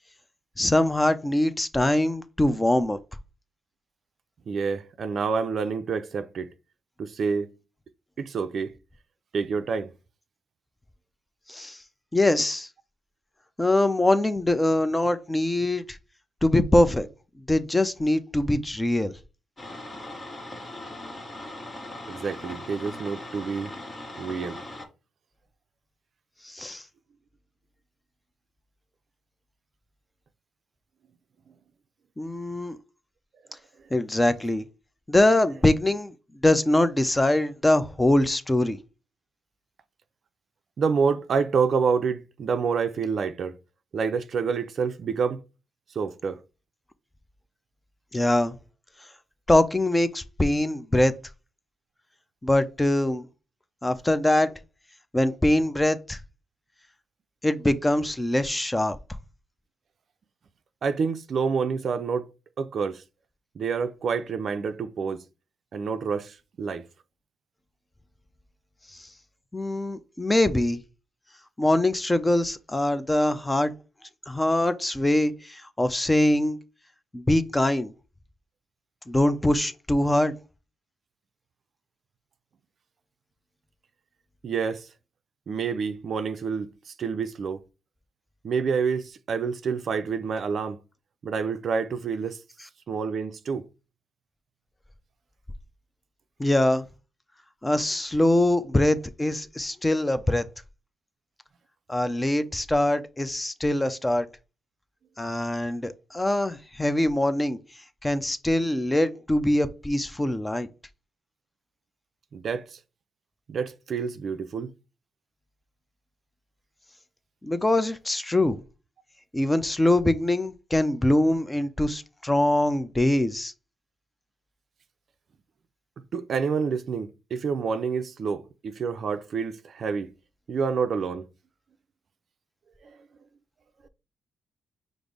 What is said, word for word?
Some heart needs time to warm up. Yeah, and now I'm learning to accept it, to say, it's okay, take your time. Yes, uh, morning d- uh, not need to be perfect. They just need to be real. Exactly, they just need to be real. Mm, exactly. The beginning does not decide the whole story. The more I talk about it, the more I feel lighter, like the struggle itself become softer. Yeah, talking makes pain breath, but uh, after that, when pain breath, it becomes less sharp. I think slow mornings are not a curse. They are a quiet reminder to pause and not rush life. Hmm, maybe morning struggles are the heart heart's way of saying, "Be kind, don't push too hard." Yes, maybe mornings will still be slow. Maybe I will I will still fight with my alarm, but I will try to feel the s- small wins too. Yeah, a slow breath is still a breath. A late start is still a start, and a heavy morning can still lead to be a peaceful night. That's that feels beautiful. Because it's true. Even slow beginning can bloom into strong days. To anyone listening, if your morning is slow, if your heart feels heavy, you are not alone.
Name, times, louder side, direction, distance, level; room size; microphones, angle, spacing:
voice 1, 0.6-3.0 11.5-11.8 12.1-12.7 13.6-16.0 16.4-17.1 17.5-19.1 26.4-26.8 32.2-32.8 33.9-34.6 35.1-36.1 36.4-38.8 48.1-48.6 49.5-51.1 52.4-53.2 53.8-54.5 55.1-56.2 57.4-59.0 69.5-70.8 71.6-73.7 74.3-76.6 77.1-77.9 79.1-80.3 96.4-96.8 97.6-100.4 101.9-104.3 105.2-107.6 108.0-110.7 117.4-118.6 119.3-123.5, left 1 dB, 20° left, 0.6 m, -23 dB
voice 2, 4.5-6.5 7.0-7.5 8.2-8.7 9.3-9.9 22.1-23.7 24.2-24.6 40.8-43.6 43.9-45.4 45.9-46.4 60.8-62.3 62.6-63.0 63.6-65.2 65.7-66.8 84.4-84.9 85.5-87.6 88.4-90.8 91.2-92.4 92.9-93.6 112.3-112.8 113.5-114.7 126.1-130.1 130.5-131.3 132.8-133.0, right 5 dB, 60° right, 0.4 m, -28 dB
sound 1, 19.6-24.9, left 1 dB, 35° left, 1.3 m, -39 dB
5.0 x 2.0 x 4.8 m
hypercardioid pair, 45°, 0 cm